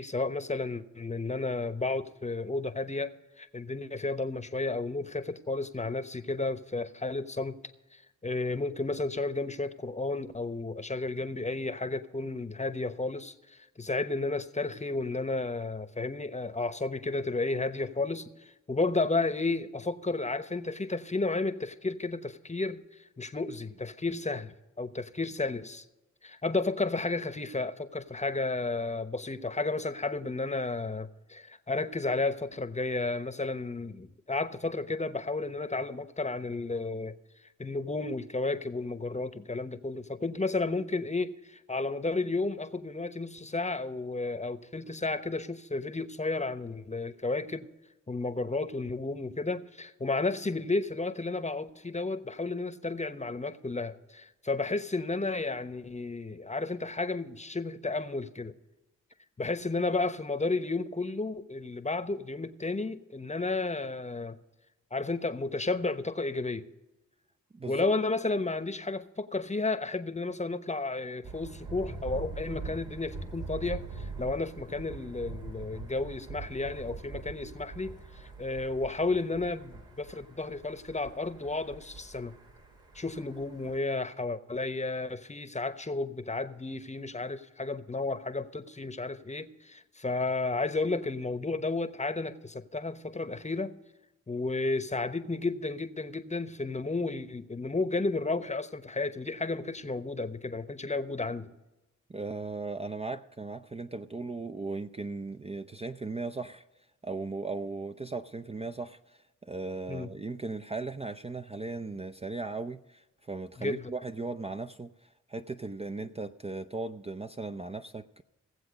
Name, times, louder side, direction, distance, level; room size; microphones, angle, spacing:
voice 1, 0.0-7.6 7.9-22.8 23.2-25.8 26.2-37.2 37.6-47.7 48.1-58.5 59.4-64.4 64.9-66.7 67.7-82.3 82.9-93.8 94.3-101.5 109.9-110.1 113.6-113.9, left 3 dB, 20° left, 1.0 m, -32 dB
voice 2, 67.5-67.9 102.1-106.6 107.0-118.2, right 3 dB, 20° right, 0.5 m, -37 dB
Thunder, 71.2-83.8, right 3 dB, 80° right, 2.6 m, -43 dB
17.5 x 7.7 x 5.2 m
supercardioid pair, 40°, 34 cm